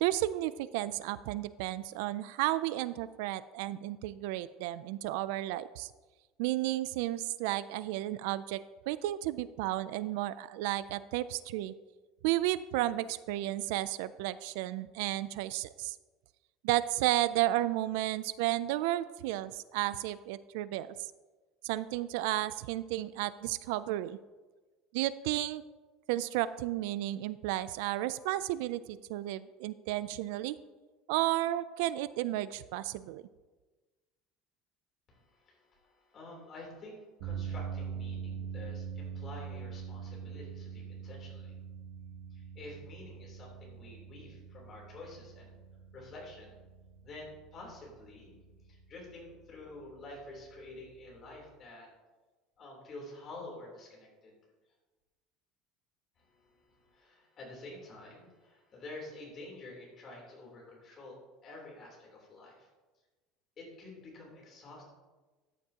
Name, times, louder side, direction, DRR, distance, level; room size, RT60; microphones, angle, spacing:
voice 1, 0.0-5.9 6.4-8.6 8.9-11.7 12.2-16.0 16.6-20.9 21.6-24.2 24.9-25.6 26.1-30.6 31.1-33.2, right 15 dB, 70° right, 16 dB, 0.3 m, -33 dB
voice 2, 35.1-41.6 42.3-45.5 45.9-46.6 47.0-51.9 52.6-54.3 56.2-62.7 63.6-64.8, left 2 dB, 25° left, -2 dB, 3.4 m, -49 dB
sound 1, 37.2-51.5, right 7 dB, 85° right, 3.6 m, -44 dB
13.5 x 9.8 x 2.9 m, 1.3 s
cardioid pair, 180°, 0 cm